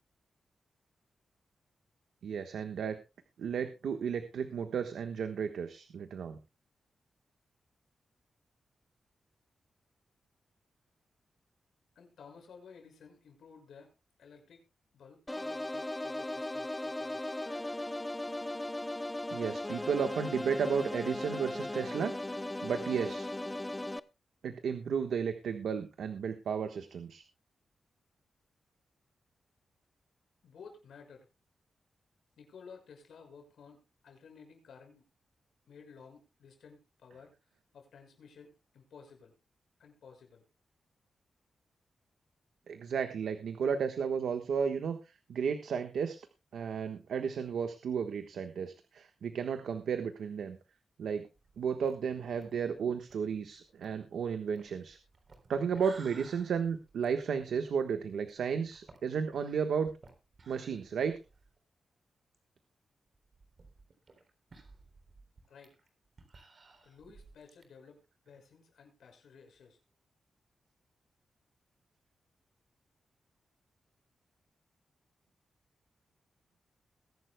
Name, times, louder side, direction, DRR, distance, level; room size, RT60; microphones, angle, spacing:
voice 1, 2.2-3.0 3.4-6.4 19.3-23.3 24.4-27.2 42.7-46.2 46.5-50.6 51.0-51.3 51.6-55.0 55.5-59.9 60.5-61.2, right 6 dB, 90° right, 7 dB, 1.3 m, -33 dB
voice 2, 11.9-13.9 14.2-14.6 14.9-17.2 30.4-31.3 32.4-35.0 35.6-37.3 37.7-39.3 39.8-40.4 65.5-65.7 66.8-68.0 68.2-69.8, left 5 dB, 90° left, 3 dB, 6.1 m, -55 dB
sound 1, 15.3-24.0, left 1 dB, 15° left, 0.6 m, -37 dB
sound 2, 51.4-61.6 61.9-62.0 62.3-62.4 63.1-67.6, right 3 dB, 45° right, 3.6 m, -58 dB
22.0 x 11.5 x 2.2 m, 0.27 s
wide cardioid pair, 105°, 0 cm